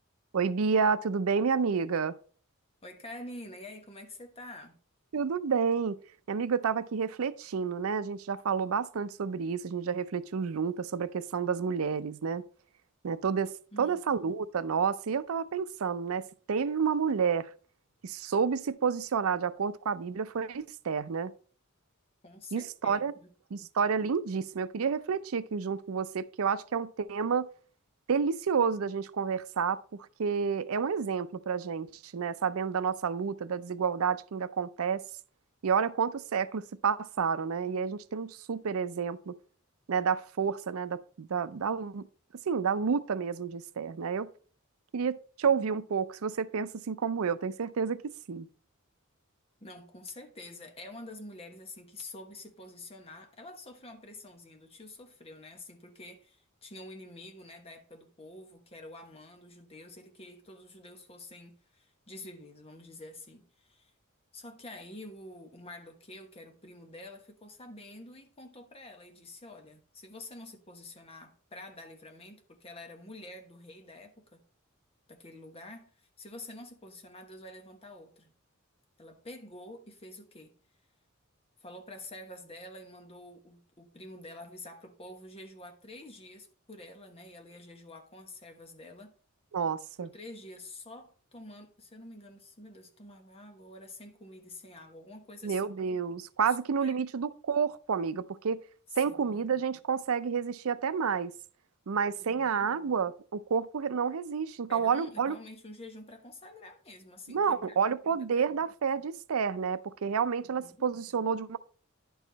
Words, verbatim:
Oi, Bia, tudo bem, minha amiga? Oi, Karina. E aí, como é que você tá? Tudo bem. Minha amiga, eu estava aqui refletindo, né? A gente já falou bastante sobre isso, a gente já refletiu juntas sobre a questão das mulheres, né? Né, toda, esse- toda essa Uhum. luta nossa, e eu estava pensando, né? Se teve uma mulher que soube se posicionar de acordo com a Bíblia, foi a Esther, né? Com Que história, certeza. que história lindíssima. Eu queria refletir aqui junto com você, porque eu acho que é um tema delicioso da gente conversar, porque é um exemplo para a gente, né? Sabendo da nossa luta, da desigualdade que ainda acontece. E olha quantos séculos se passaram, né? E a gente tem um super exemplo, né, da força, né, da, da, da, assim, da luta mesmo de Esther, né? Eu queria te ouvir um pouco, se você pensa assim como eu, tenho certeza que sim. Não, com certeza. É uma das mulheres assim que soube se posicionar. Ela sofreu uma pressãozinha do tio, sofreu, né? Assim, porque tinha um inimigo, né, da época do povo, que era o Amã dos judeus. Ele queria que todos os judeus fossem desvividos, vamos dizer assim. Só que aí o, o Mardoqueu, que era o primo dela, ficou sabendo e contou pra ela e disse: Olha, se você não se posicionar pra dar livramento, porque ela era mulher do rei da época, daquele lugar, se você não se posicionar, Deus vai levantar outra. Ela pegou e fez o quê? Falou para as servas dela e mandou o, o primo dela avisar para o povo jejuar três dias por ela, né? E ela ia jejuar com as servas dela por Nossa, três dias só tomando, se eu não me engano, meu Deus, tomava água ou era sem comida e sem água, alguma coisa meu assim. Deus, quase que no Super, limite do corpo, amiga, porque sem comida a sim, gente consegue resistir até mais, mas sem a sim. água o corpo re- não resiste. Então, Era olha, o- um, olha, o- realmente um jejum para consagrar mesmo, assim, não, quebrar, olha o quebrar poder da tudo. fé de Esther, né? Porque realmente ela se Uhum. posicionou de uma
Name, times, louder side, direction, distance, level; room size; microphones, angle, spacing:
voice 1, 0.3-2.2 5.1-6.0 6.3-12.4 13.0-13.5 13.8-17.5 18.0-21.3 22.5-23.1 23.5-27.5 28.1-29.8 30.2-35.0 35.6-39.4 39.9-42.0 42.5-44.3 44.9-48.0 48.3-48.5 89.5-90.1 95.4-98.6 99.0-101.3 101.9-105.4 107.3-111.6, right 6 dB, 80° right, 0.5 m, -30 dB
voice 2, 2.8-4.8 13.7-14.4 22.2-23.3 49.6-63.9 64.3-74.4 75.1-78.3 79.0-80.5 81.6-89.1 90.0-95.8 96.5-97.0 98.9-99.4 102.2-102.7 104.7-108.6 110.4-110.9, left 1 dB, 30° left, 1.2 m, -48 dB
11.0 x 4.8 x 4.0 m
head